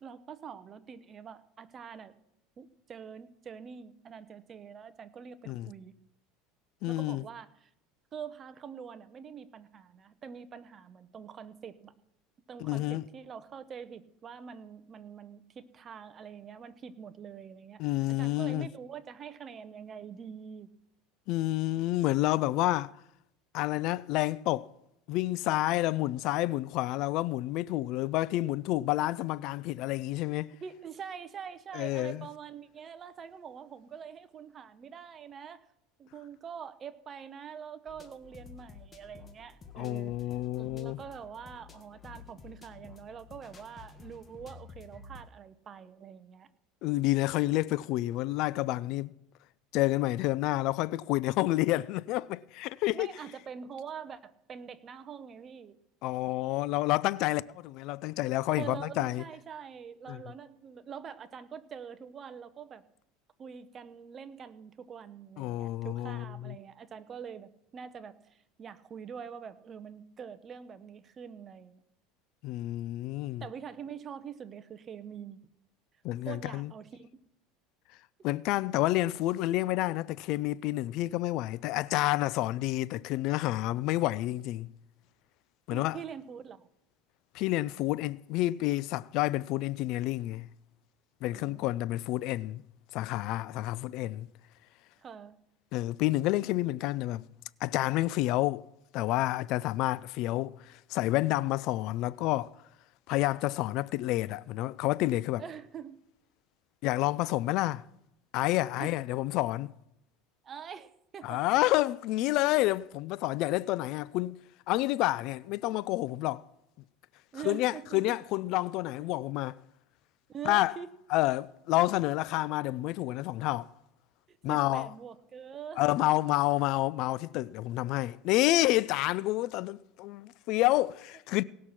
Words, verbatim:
เราก็สอบเราติดเอฟอ่ะอาจารย์อ่ะเจอเจอนี่อาจารย์เจอเจแล้วอาจารย์ก็เรียกไปคุยแล้วก็บอกว่าคือพาร์ทคำนวณอ่ะไม่ได้มีปัญหานะแต่มีปัญหาเหมือนตรงคอนเซ็ปต์อ่ะตรงคอนเซ็ปต์ที่เราเข้าใจผิดว่ามันมันมันทิศทางอะไรอย่างเงี้ยมันผิดหมดเลยอะไรเงี้ยอาจารย์ก็เลยไม่รู้ว่าจะให้คะแนนยังไงดีอืมเหมือนเราแบบว่าอะไรนะแรงตกวิ่งซ้ายแล้วหมุนซ้ายหมุนขวาเราก็หมุนไม่ถูกเลยบางทีหมุนถูกบาลานซ์สมการผิดอะไรอย่างงี้ใช่ไหมใช่ใช่ใช่อะไรประมาณนี้แล้วอาจารย์ก็บอกว่าผมก็เลยให้คุณผ่านไม่ได้นะคุณก็เอฟไปนะแล้วก็ลงเรียนใหม่อะไรอย่างเงี้ยแล้วก็แบบว่าอ๋ออาจารย์ขอบคุณค่ะอย่างน้อยเราก็แบบว่ารู้ว่าโอเคเราพลาดอะไรไปอะไรอย่างเงี้ยเออดีนะเขายังเรียกไปคุยว่าลาดกระบังนี่เจอกันใหม่เทอมหน้าแล้วค่อยไปคุยในห้องเรียนไม่อาจจะเป็นเพราะว่าแบบเป็นเด็กหน้าห้องไงพี่อ๋อเราเราตั้งใจแล้วถูกไหมเราตั้งใจแล้วเขาเห็นความตั้งใจใช่ใช่เราเราเราแบบอาจารย์ก็เจอทุกวันเราก็แบบคุยกันเล่นกันทุกวันทุกคาบอะไรเงี้ยอาจารย์ก็เลยแบบน่าจะแบบอยากคุยด้วยว่าแบบเออมันเกิดเรื่องแบบนี้ขึ้นอะไรอืมแต่วิชาที่ไม่ชอบที่สุดเลยคือเคมีเหมือนกันเอาทิ้งเหมือนกันแต่ว่าเรียนฟู้ดมันเลี่ยงไม่ได้นะแต่เคมีปีหนึ่งพี่ก็ไม่ไหวแต่อาจารย์อ่ะสอนดีแต่คือเนื้อหาไม่ไหวจริงๆเหมือนว่าพี่เรียนฟู้ดเหรอพี่เรียนฟู้ดพี่ปีสับย่อยเป็นฟู้ดเอนจิเนียริ่งไงเป็นเครื่องกลแต่เป็นฟู้ดเอนสาขาสาขาฟู้ดเอนเออปีหนึ่งก็เรียนเคมีเหมือนกันแต่แบบอาจารย์แม่งเฟี้ยวแต่ว่าอาจารย์สามารถเฟี้ยวใส่แว่นดำมาสอนแล้วก็พยายามจะสอนแบบติดเรทอ่ะเหมือนว่าคำว่าติดเรทคือแบบอยากลองผสมไหมล่ะไอ้อะไอ้อะเดี๋ยวผมสอนเอ้ยอ๋องี้เลยเดี๋ยวผมมาสอนอยากได้ตัวไหนอ่ะคุณเอางี้ดีกว่าเนี่ยไม่ต้องมาโกหกผมหรอกคืนเนี้ยคืนเนี้ยคุณลองตัวไหนบอกผมมาถ้าเออลองเสนอราคามาเดี๋ยวผมไม่ถูกนะสองเท่าเมาเออเมาเมาเมาเมาที่ตึกเดี๋ยวผมทำให้นี่จานกูเฟี้ยวคือ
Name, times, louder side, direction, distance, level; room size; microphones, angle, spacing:
voice 1, 0.0-2.2 2.6-5.9 6.9-7.7 8.1-11.9 12.5-20.7 30.6-35.7 36.0-40.1 40.6-46.5 52.9-55.8 58.6-62.8 63.4-71.8 73.4-75.5 76.2-77.1 85.7-86.7 91.3-91.9 95.0-95.4 105.4-106.0 108.8-109.0 110.4-111.4 117.3-118.2 120.3-120.9 124.3-126.2, right 7 dB, 30° right, 0.9 m, -45 dB
voice 2, 6.8-7.2 12.6-13.0 17.8-18.7 21.3-22.9 23.5-24.7 25.1-30.5 31.7-32.3 39.7-41.0 46.8-49.1 49.7-53.1 56.0-59.2 60.1-60.2 65.4-66.6 72.4-73.4 76.0-76.7 78.2-84.7 85.7-86.0 87.3-90.5 91.2-92.6 92.9-94.3 95.7-97.2 97.6-98.6 98.9-102.5 103.1-105.4 106.8-107.8 108.3-109.7 111.2-114.4 114.7-116.4 117.4-119.6 120.4-120.8 121.1-123.7 124.4-124.9 125.8-131.4, left 17 dB, 60° left, 0.4 m, -29 dB
sound 1, 37.9-45.2, left 5 dB, 25° left, 1.4 m, -51 dB
18.0 x 6.4 x 5.9 m
supercardioid pair, 120°, 0 cm